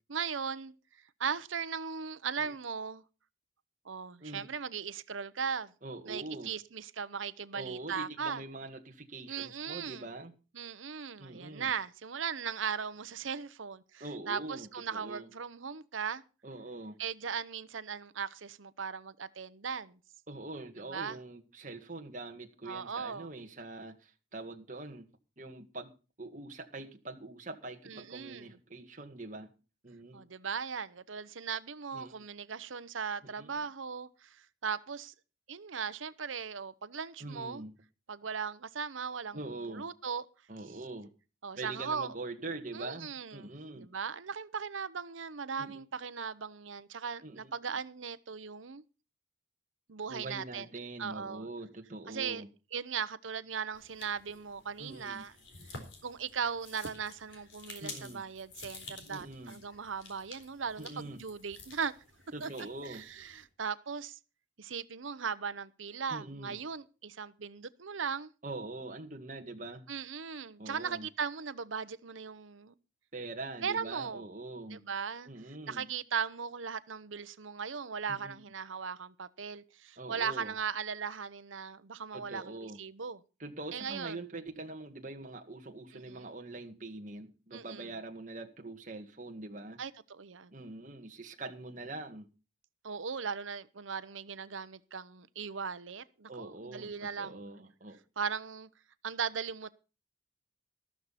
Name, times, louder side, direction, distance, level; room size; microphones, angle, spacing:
voice 1, 0.1-0.7 1.2-3.0 3.8-5.7 6.1-8.4 9.3-10.1 10.5-16.2 17.0-20.0 20.9-21.2 22.7-23.3 27.9-28.5 30.1-35.1 35.5-37.6 38.1-40.3 41.4-42.1 42.7-43.5 43.7-48.8 49.9-50.7 51.0-51.5 52.1-52.4 52.7-55.3 56.0-61.9 62.4-62.5 62.9-64.2 64.6-68.3 69.9-72.7 73.6-74.2 74.7-75.3 75.7-83.2 83.7-84.2 85.9-86.4 87.5-87.9 89.8-90.5 92.8-97.4 98.2-98.7 99.0-99.7, right 6 dB, 85° right, 0.9 m, -38 dB
voice 2, 5.8-6.5 7.5-10.3 11.2-11.7 14.0-15.3 16.4-17.0 20.3-25.1 25.4-25.9 26.2-29.5 29.8-30.2 31.9-32.2 33.2-33.6 37.2-37.8 39.3-39.8 40.5-41.1 41.6-43.9 45.6-45.8 47.2-47.5 50.1-52.5 54.8-55.2 57.8-58.2 59.1-59.6 60.8-61.2 62.3-63.0 66.1-66.6 68.4-69.9 70.6-71.1 73.1-74.8 75.3-75.9 78.1-78.3 80.0-80.5 82.1-82.8 83.4-89.8 90.5-92.3 96.3-98.0, right 2 dB, 40° right, 1.9 m, -43 dB
banana crushing, 53.7-63.4, left 3 dB, 75° left, 4.2 m, -51 dB
13.5 x 13.0 x 4.2 m
head